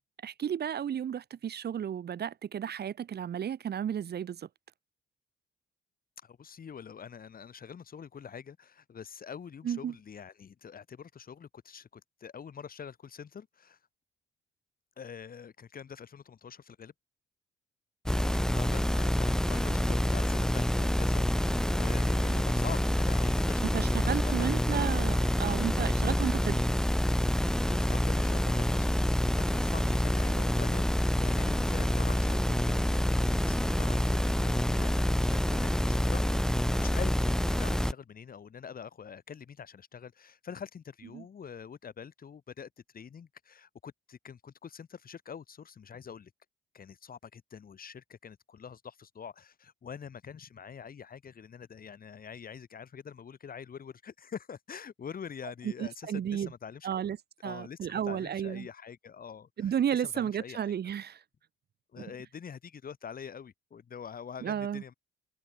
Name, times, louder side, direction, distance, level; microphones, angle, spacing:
voice 1, 0.2-4.5 9.6-9.9 22.3-22.4 23.7-26.7 41.1-41.2 55.8-56.5 56.8-57.2 57.4-58.7 59.6-61.2 62.0-62.1 64.4-64.8, right 9 dB, 55° right, 1.5 m, -33 dB
voice 2, 6.2-13.8 15.0-16.9 18.2-24.8 27.7-46.3 46.7-57.0 57.4-60.7 61.9-64.9, left 7 dB, 45° left, 3.0 m, -45 dB
sound 1, 18.1-37.9, left 1 dB, 5° left, 0.9 m, -27 dB
cardioid pair, 90°, 20 cm